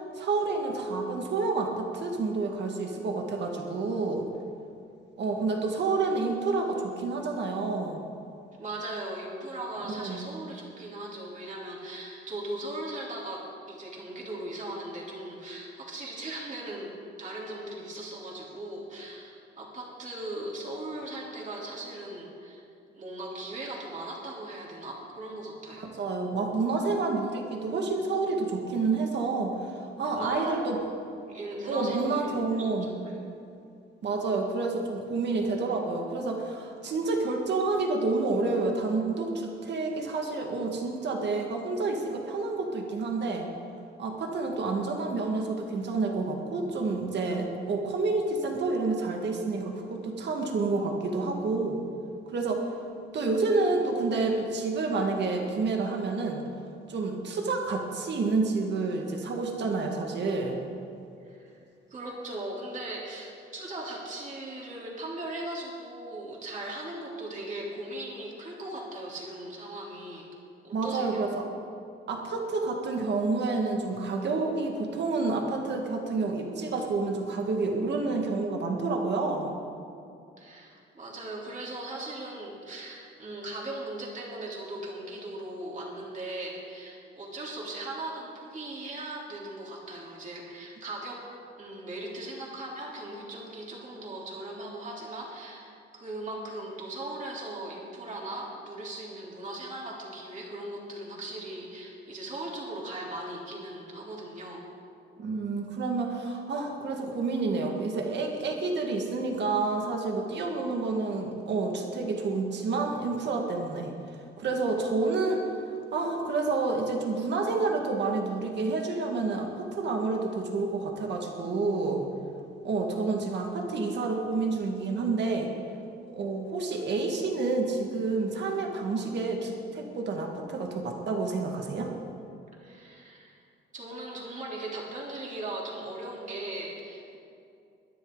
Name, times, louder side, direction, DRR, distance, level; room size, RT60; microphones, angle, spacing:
voice 1, 0.1-4.3 5.2-8.0 9.8-10.3 25.8-30.8 31.7-33.0 34.0-43.5 44.0-51.8 52.3-52.7 53.1-56.5 56.9-60.6 70.7-71.4 72.1-79.5 105.2-113.9 114.4-115.5 115.9-122.0 122.6-125.5 126.1-131.9, right 3 dB, 60° right, 2 dB, 1.9 m, -29 dB
voice 2, 8.6-16.9 17.2-22.6 22.9-25.9 30.2-30.9 31.3-33.1 61.2-61.5 61.9-70.3 70.6-71.3 80.4-91.3 91.6-104.6 132.6-133.4 133.7-137.2, right 1 dB, 40° right, -4 dB, 3.6 m, -38 dB
22.0 x 10.5 x 4.0 m, 2.5 s
cardioid pair, 90°, 20 cm